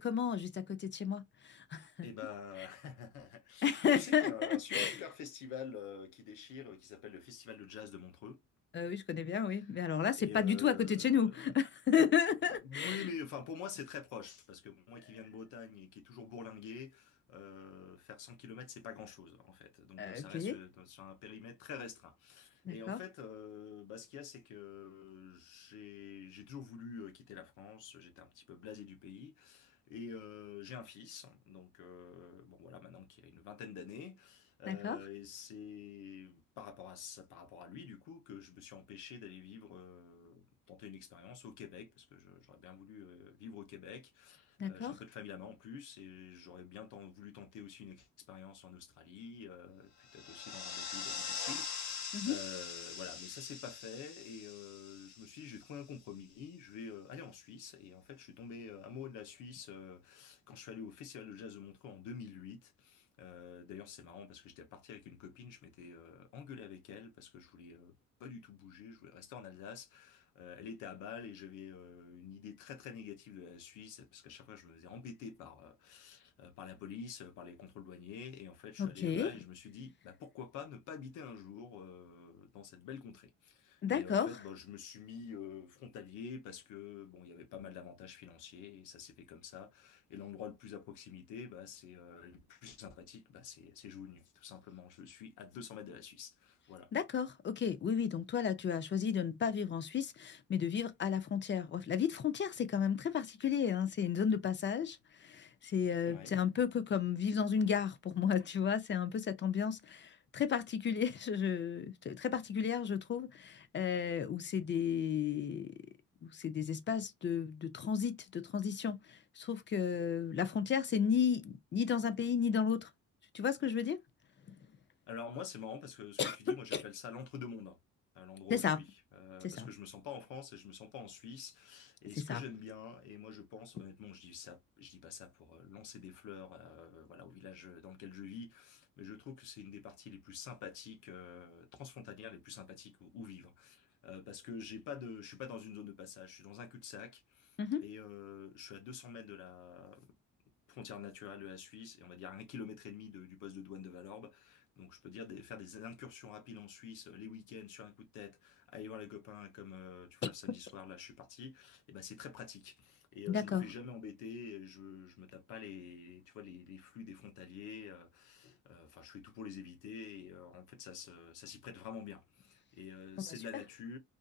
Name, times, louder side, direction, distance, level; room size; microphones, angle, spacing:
voice 1, 0.0-2.1 3.6-5.0 8.7-13.1 20.0-20.6 22.6-23.0 34.7-35.0 44.6-45.0 52.1-52.3 78.8-79.3 83.8-84.3 96.9-115.8 116.2-122.9 123.3-124.0 126.2-126.8 128.5-128.8 129.4-129.7 132.2-132.4 147.6-147.8 163.3-163.6, left 8 dB, 40° left, 0.5 m, -33 dB
voice 2, 2.0-8.4 9.5-9.8 10.2-11.4 12.6-67.9 68.2-96.9 106.1-106.4 125.1-127.8 128.1-150.1 150.7-174.0, left 7 dB, 90° left, 0.8 m, -48 dB
sound 1, 50.0-55.9, left 6 dB, 65° left, 1.0 m, -43 dB
2.6 x 2.5 x 2.2 m
cardioid pair, 90°, 30 cm